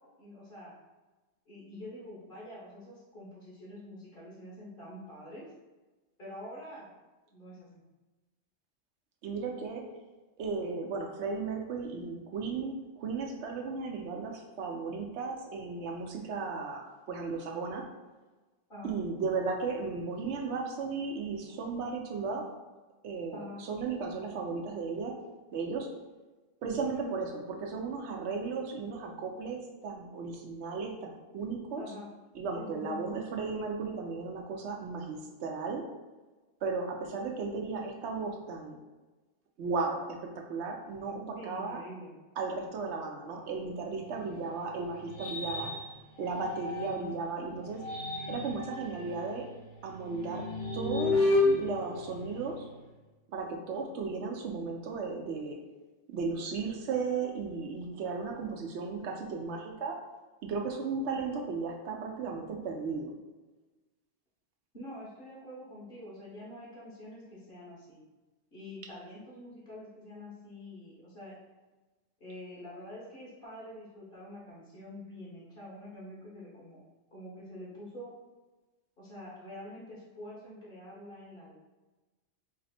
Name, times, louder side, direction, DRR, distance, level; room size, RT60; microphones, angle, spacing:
voice 1, 0.2-0.7 1.5-5.5 6.2-6.9 7.3-7.8 18.7-19.0 23.3-23.6 26.8-27.1 31.8-32.1 32.5-33.0 41.4-42.1 46.8-47.1 64.7-68.0 68.5-71.4 72.2-76.8 77.1-78.1 79.0-81.5, left 1 dB, 50° left, -7 dB, 1.3 m, -46 dB
voice 2, 9.2-9.8 10.4-17.8 18.8-22.4 23.0-25.1 25.5-25.9 26.6-32.0 32.3-35.8 36.6-38.8 39.6-40.0 40.5-41.8 42.4-45.7 46.2-47.8 48.3-49.5 49.8-50.4 50.7-52.7 53.3-55.6 56.1-59.9 60.4-63.1, right 4 dB, 70° right, 1 dB, 1.0 m, -35 dB
sound 1, 44.0-47.1 47.6-52.8, left 2 dB, 90° left, 1.3 m, -32 dB
4.1 x 2.0 x 4.2 m, 1.2 s
omnidirectional pair, 1.2 m